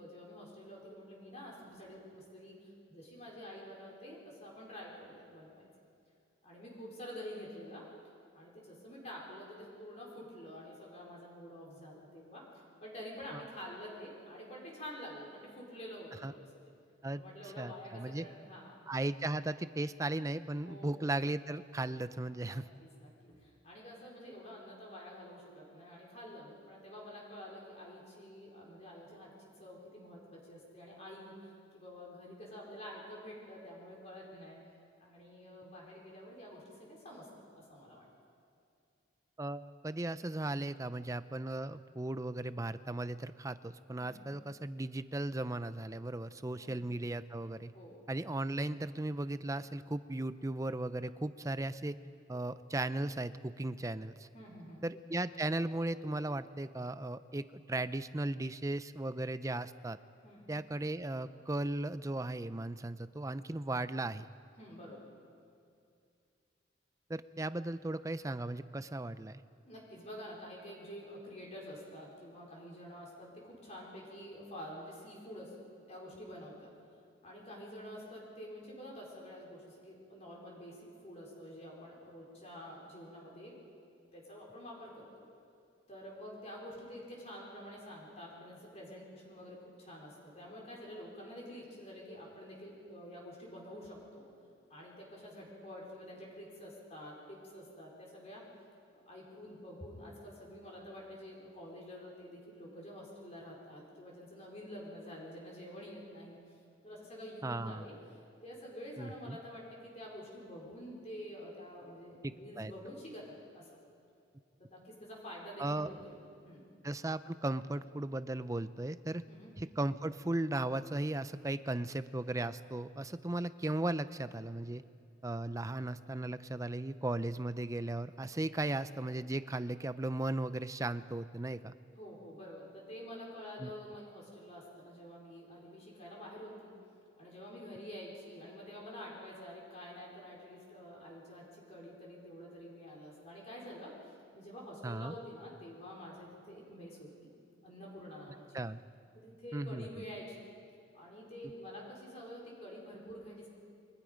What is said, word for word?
जेव्हा मी हॉस्टेलला होते म्हटलं मी ना सुट्टीसाठी मस्तपैकी जशी माझी आई बनवते तसं आपण ट्राय करू बनवायचं. आणि मी खूप सारं दही घेतलेलं आणि ते जसं मी टाकलं तर ते पूर्ण फुटलं आणि सगळा माझा मूड ऑफ झाला तेव्हा. पण तरी पण आम्ही खाल्लं ते आणि पण ते छान लागलं. पण ते फुटलेलं हां. होतं असं ते. म्हटलं अच्छा, एवढं वाया अच्छा. कसं म्हणजे जाईल हां. आईच्या हाताची टेस्ट आली नाही, पण हो, भूक हो. लागली तर खाल्लंच म्हणजे. नक्कीच, नक्कीच. आणि कसं म्हणजे एवढं अन्न तर वाया घालवू शकत नाही आणि खाल्लं मी. पण तेव्हा मला कळालं, की आईची अ, म्हणजे आईच्या हातची चव किती महत्त्वाची असते आणि आई, की बाबा घरी कसं आपल्याला आयतं भेटतं त्यामुळे कळत नाही आणि अ, बाहेर गेल्यावर या गोष्टी सगळ्या समजतात असं मला वाटतं. अ, कधी असं झालंय का म्हणजे आपण अ, फूड वगैरे भारतामध्ये तर खातोच, पण आजकाल हं. कसं डिजिटल जमाना झालाय बरोबर, सोशल हो, मीडियाचा वगैरे हो. आणि ऑनलाईन तर तुम्ही बघितलं असेल खूप YouTubeवर वगैरे खूप सारे असे अ, चॅनल्स आहेत कुकिंग चॅनल्स. हं, हं, हं. तर या चॅनलमुळे तुम्हाला वाटतंय का अ, एक ट्रॅडिशनल डिशेस वगैरे ज्या असतात, हं. त्याकडे अ, कल जो आहे माणसांचा तो आणखीन वाढला आहे? हं, बरोबर. तर त्याबद्दल थोडं काही सांगा म्हणजे कसा वाढलाय? नक्कीच. बघा ना, काही-काही जे अ, क्रिएटर्स असतात किंवा काही जण असतात, ते खूप छानपैकी फा म्हणजे सी फूडच त्या गोष्टी बनवतात. आणि काही जण असतात, ते म्हणजे बनवतात सगळ्याच गोष्टी, जसं की नॉर्मल बेसिक फूड असतं, जे आपण रोजच्या जेवणामध्ये त्याचा आपण वापर करतो. तर मग त्या गोष्टी ते इतक्या छान प्रमाणे सांगतात किंवा त्यांचं प्रेझेंटेशन वगैरे खूप छान असतं. त्यामुळे काय झालं, लोकांना देखील इच्छा झाली, की आपण देखील अ, या गोष्टी बनवू शकतो. आणि त्या कशा झटपट किंवा त्यांच्या ट्रिक्स असतात, टिप्स असतात, त्या सगळ्या ऐकून, बघून आजकाल सगळी मला तर वाटतं जे कॉलेजला जातात ते देखील लोकं जे हॉस्टेलला राहतात किंवा ज्यांचं नवीन लग्न झालं, ज्यांना जेवण येत नाही, तर असं सगळं यूथ हां. आहे. ते हं, सगळेजण हं. मला तर वाटतं, की त्या गोष्टी बघून ते अ, त्या म्हणजे रील्स शिकतायत. बघून शिकत आहेत असं. तर नक्कीच त्याचा फायदा देखील अ, होतोय. हं. जसं आपण कम्फर्ट फूडबद्दल बोलतोय, तर हं. हे कम्फर्ट फूड नावाचंही असं काही कन्सेप्ट वगैरे असतो, असं तुम्हाला केव्हा लक्षात आलं? म्हणजे अ, लहान असताना लक्षात आलं, की कॉलेजमध्ये गेल्यावर असंही काही असतं म्हणजे जे खाल्लं की आपलं मन वगैरे शांत होतं, नाही का? हो, हो, बरोबर. तर ते मला हं. कळालं मग मी हॉस्टेलला असताना जेव्हा मी आधी मी शिकायला बाहेर होती आणि जेव्हा मी घरी यायची आणि मग तेव्हा मला आठवायचं, अरे काय नाही तर ॲट लीस्ट आईच्या हातची कढी तरी तेवढं तरी मिळालं असतं. आणि काय झालं, मी जेव्हा हॉस्टेलला हां. होती ना, तेव्हा माझ्या तिथे एक मेस होती, अन्नपूर्णा नावाची. अच्छा. तर तिथे हं, हं, कढी हं. मिळायची आणि ते मला कशी सवय होती कढी भरपूर खायची.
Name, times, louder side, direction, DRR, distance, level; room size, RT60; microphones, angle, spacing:
voice 1, 0.0-5.7 6.4-7.9 8.3-16.6 17.1-18.8 20.6-21.1 22.5-34.6 35.0-37.3 37.5-38.1 44.0-44.3 46.5-46.9 47.7-48.0 54.3-54.8 60.2-60.5 64.6-65.1 69.6-76.7 77.2-83.6 84.1-85.1 85.9-94.2 94.7-98.4 99.1-106.6 106.8-107.9 108.4-113.8 114.6-116.2 116.4-116.6 119.3-119.5 131.9-136.8 137.2-147.3 147.6-148.5 149.1-150.4 150.9-153.5, equal, 35° left, -3 dB, 4.6 m, -48 dB
voice 2, 17.6-18.2 18.9-22.7 39.4-47.7 48.1-51.9 52.3-54.3 54.8-60.0 60.5-64.3 67.1-69.4 107.4-107.9 109.0-109.4 112.2-112.7 115.6-115.9 116.8-119.2 119.6-124.8 125.2-131.7 133.6-133.7 144.8-145.1 148.5-148.8 149.5-149.9, right 2 dB, 15° right, 13 dB, 0.5 m, -36 dB
28.0 x 23.5 x 5.2 m, 2.4 s
head